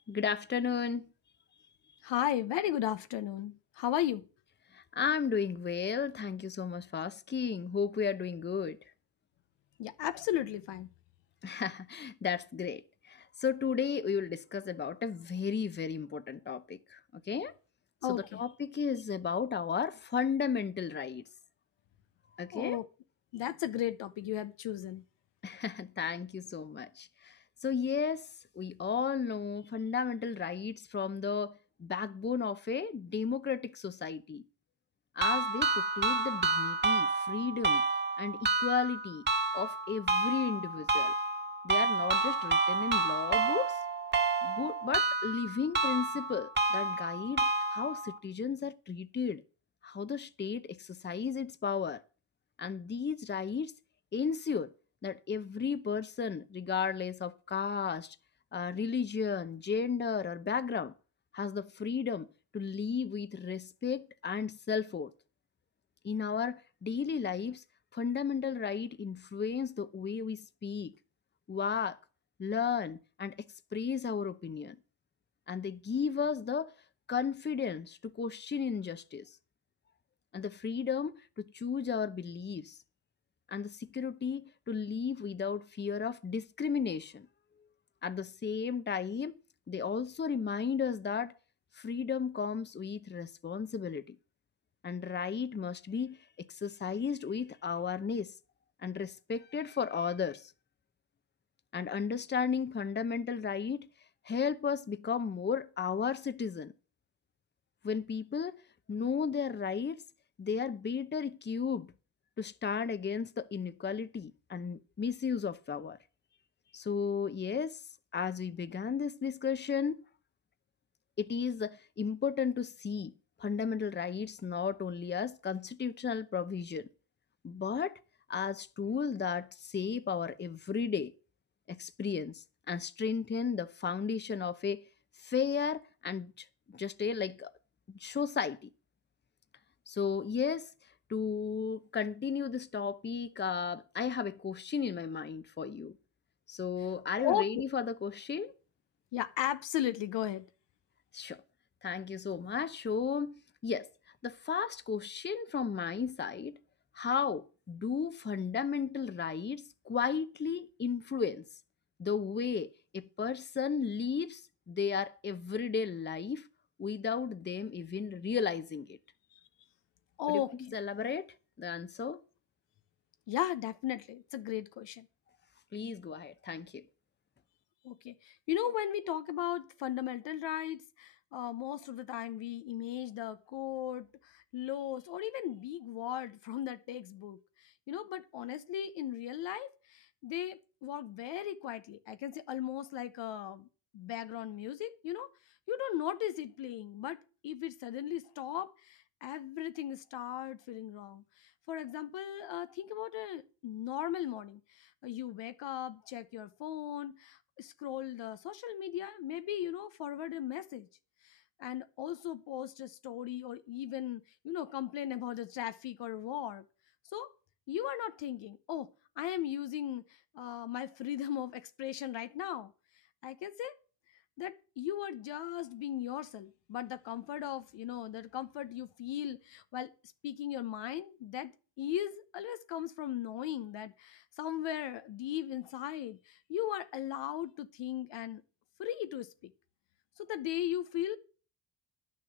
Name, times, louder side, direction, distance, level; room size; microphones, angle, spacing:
voice 1, 0.1-1.1 4.7-8.8 11.4-17.5 18.1-21.3 22.4-22.8 25.4-28.3 28.6-34.4 35.2-37.8 38.2-39.2 39.5-41.1 41.6-43.8 44.4-49.4 49.8-52.0 52.6-53.7 54.1-54.7 55.0-58.2 58.5-60.9 61.3-62.3 62.5-65.1 66.0-67.6 67.9-70.9 71.5-72.0 72.4-73.4 73.7-74.8 75.5-76.7 77.1-79.3 80.3-82.8 83.5-87.3 88.0-89.3 89.7-91.3 91.8-94.2 94.8-98.3 98.8-100.5 101.7-103.9 104.2-106.7 107.8-108.5 108.9-110.0 110.4-111.9 112.4-116.0 116.7-117.8 118.1-120.0 121.2-123.1 123.4-126.9 127.4-128.0 128.3-131.1 131.7-134.8 135.2-137.5 138.0-138.7 139.9-140.7 141.1-146.0 146.5-148.5 151.1-151.4 151.8-153.3 153.6-153.9 154.2-156.6 156.9-161.4 162.0-162.7 162.9-164.4 164.7-166.4 166.8-169.0 170.3-172.2 175.7-176.9, left 6 dB, 25° left, 0.8 m, -34 dB
voice 2, 2.0-4.3 9.8-10.9 18.0-18.4 22.5-22.9 23.3-25.0 147.2-147.6 149.1-150.5 170.2-170.8 173.3-175.1 177.8-187.4 187.9-193.7 193.9-195.3 195.7-197.2 197.4-201.2 201.7-210.9 211.6-216.6 217.1-217.3 217.7-218.9 219.2-220.0 220.3-222.7 223.2-223.7 224.4-229.9 230.2-238.4 238.8-239.5 240.2-241.2, left 12 dB, 85° left, 1.0 m, -36 dB
sound 1, 35.2-48.2, right 3 dB, 25° right, 1.7 m, -30 dB
10.5 x 6.5 x 8.0 m
cardioid pair, 95°, 42 cm